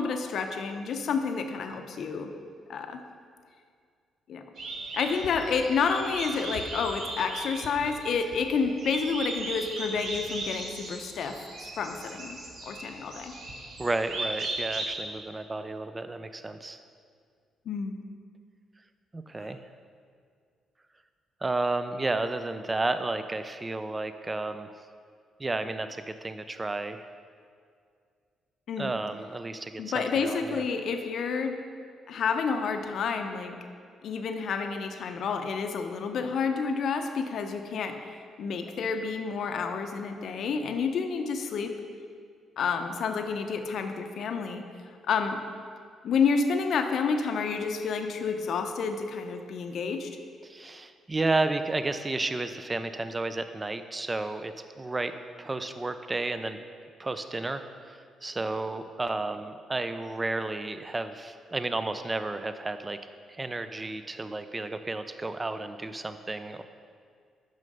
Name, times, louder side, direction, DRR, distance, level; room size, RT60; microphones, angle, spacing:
voice 1, 0.0-2.3 2.7-3.0 4.3-4.4 4.9-12.4 12.6-13.3 17.7-18.0 19.4-19.5 28.7-28.9 29.8-31.6 32.1-33.5 34.0-38.0 38.4-41.7 42.6-44.6 45.1-45.4 46.0-50.1, left 5 dB, 65° left, 6 dB, 0.6 m, -29 dB
sound 1, 4.6-15.0, right 2 dB, 65° right, 1.3 m, -37 dB
voice 2, 13.8-16.8 19.1-19.6 21.4-24.7 25.4-27.1 28.8-30.6 50.4-55.1 55.4-56.6 57.0-63.0 63.3-66.6, right 2 dB, 20° right, 10 dB, 0.4 m, -32 dB
6.2 x 5.7 x 5.3 m, 2.2 s
cardioid pair, 90°, 0 cm